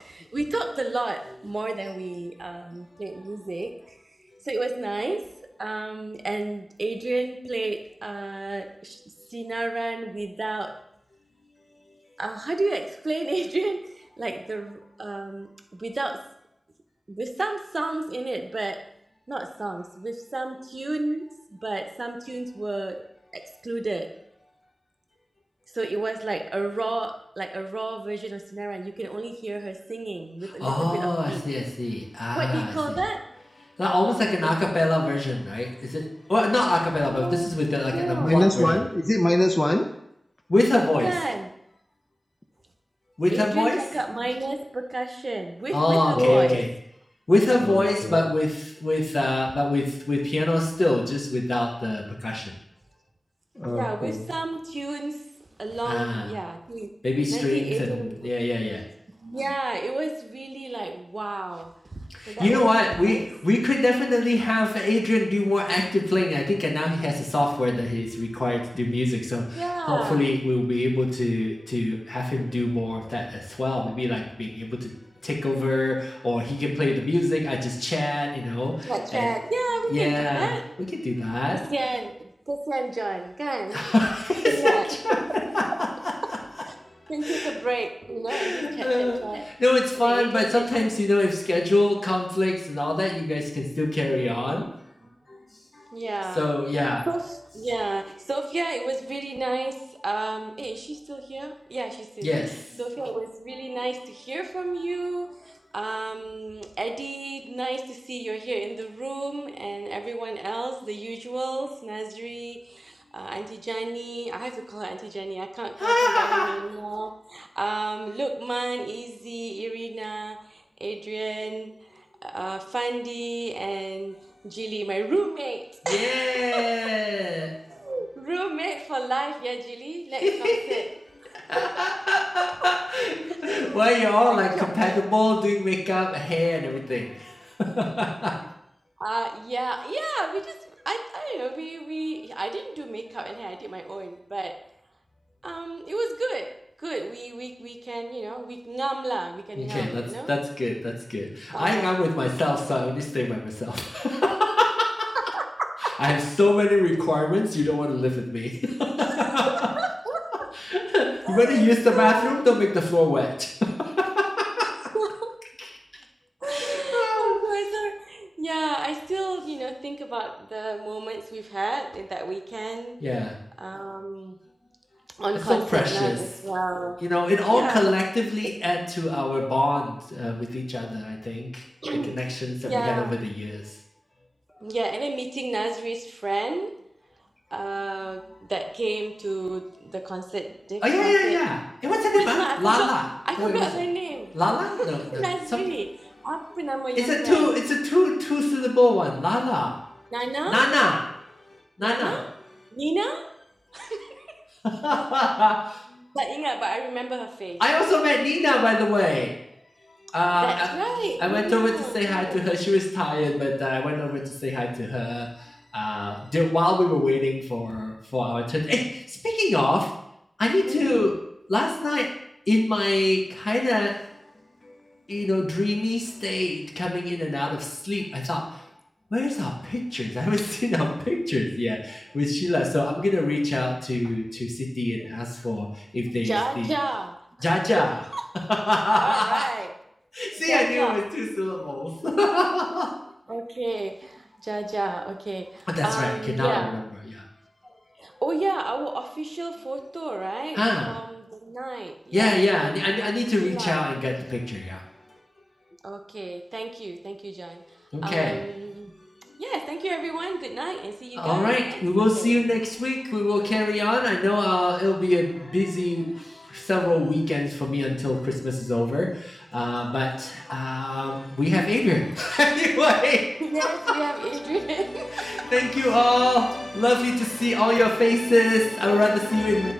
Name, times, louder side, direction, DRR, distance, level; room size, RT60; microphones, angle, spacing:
voice 1, 0.0-4.0 4.4-5.2 5.6-9.0 9.3-10.7 12.2-16.2 17.1-18.8 19.3-21.3 21.5-23.0 23.6-24.1 25.7-31.4 32.3-33.2 34.0-34.5 37.1-37.5 37.9-38.4 40.7-41.5 43.3-46.6 48.1-48.2 53.7-55.2 55.6-56.9 57.3-58.3 59.1-63.3 69.5-70.3 78.9-80.8 81.7-82.1 82.5-83.9 84.5-84.9 86.7-86.8 87.1-89.4 90.0-90.8 94.2-94.7 95.0-95.2 95.9-96.5 97.1-102.3 102.8-126.7 127.4-130.9 131.3-131.7 132.1-132.2 133.3-133.8 134.2-135.0 139.0-140.6 140.9-144.6 145.4-150.3 151.5-152.1 155.3-156.2 159.1-160.3 161.2-162.3 164.9-165.3 166.4-173.0 173.6-174.4 175.2-177.0 177.5-177.8 178.6-178.7 181.8-182.2 182.6-183.1 184.6-186.8 187.5-191.4 192.1-192.9 193.3-194.3 194.8-194.9 195.1-195.9 196.2-197.5 200.1-200.6 201.8-202.3 202.7-203.3 203.7-204.3 206.1-207.6 210.4-212.4 220.6-221.1 236.1-237.2 237.8-238.2 239.0-239.7 240.5-240.9 243.3-246.8 248.0-253.8 255.8-257.6 258.0-258.9 259.4-262.5 273.4-275.2, right 2 dB, 60° right, 5 dB, 0.7 m, -31 dB
voice 2, 30.4-33.0 33.8-38.8 40.5-41.1 43.2-43.8 45.7-46.7 47.3-52.5 55.8-56.3 57.0-58.8 62.1-74.9 75.2-79.3 79.9-80.5 80.9-81.6 83.7-84.7 85.0-85.2 85.5-85.6 87.2-87.5 88.3-94.7 95.3-95.4 95.7-95.9 96.3-97.1 102.2-102.7 115.8-116.6 125.8-127.5 130.2-130.8 131.3-138.3 149.5-155.1 155.8-159.5 160.5-164.9 165.6-166.0 166.4-167.4 173.0-173.4 175.5-176.2 177.0-181.6 182.1-183.8 190.8-193.1 193.4-193.7 194.3-195.2 195.5-195.7 196.9-199.8 200.5-201.4 201.8-202.2 204.6-206.0 207.6-209.3 210.1-210.7 211.2-219.9 220.4-221.1 221.5-222.1 222.5-224.0 224.6-224.7 225.1-228.7 229.1-236.7 237.4-238.0 238.7-239.4 240.1-242.9 245.7-246.1 246.4-247.2 250.5-250.9 252.1-254.8 257.9-258.4 259.0-259.4 261.2-273.7 274.2-279.7, left 1 dB, 70° left, -1 dB, 1.5 m, -24 dB
voice 3, 38.2-39.9 46.1-46.6 47.6-48.2 53.6-54.2, left 1 dB, 30° left, 3 dB, 0.6 m, -22 dB
9.8 x 3.8 x 3.7 m, 0.76 s
wide cardioid pair, 75°, 0 cm